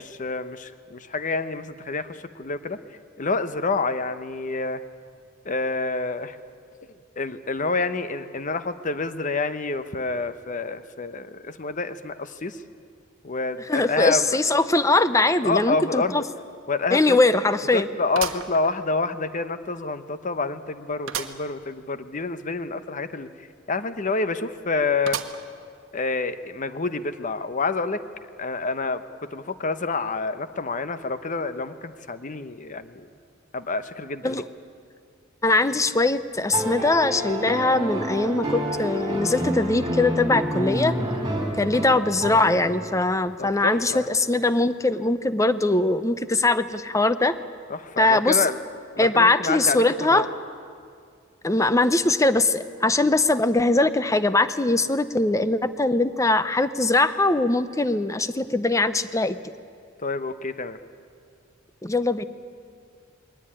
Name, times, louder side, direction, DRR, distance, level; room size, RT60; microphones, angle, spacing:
voice 1, 0.0-2.8 3.2-4.8 5.4-6.4 7.2-12.6 13.2-14.2 15.4-16.2 16.7-17.2 17.7-23.3 23.7-25.2 25.9-28.0 28.4-29.0 29.3-33.1 33.5-34.4 43.4-44.1 47.7-48.6 48.9-49.8 50.1-50.3 60.0-60.8, left 3 dB, 40° left, 11 dB, 0.9 m, -28 dB
voice 2, 13.7-16.2 16.9-17.9 34.2-34.4 35.4-40.9 41.6-47.4 48.0-48.5 49.0-50.3 51.4-59.4 61.8-62.2, left 2 dB, 15° left, 13 dB, 0.7 m, -21 dB
sound 1, 15.9-16.0 16.4-16.5 18.1-19.2 19.7-19.8 21.1-21.5 21.9-22.0 22.2-22.3 25.1-25.7 26.3-26.4 27.3-27.4, right 8 dB, 80° right, 1.2 m, -34 dB
sound 2, 36.5-43.0 44.4-44.5, right 1 dB, 20° right, 4.2 m, -28 dB
21.5 x 18.0 x 9.9 m, 2.2 s
head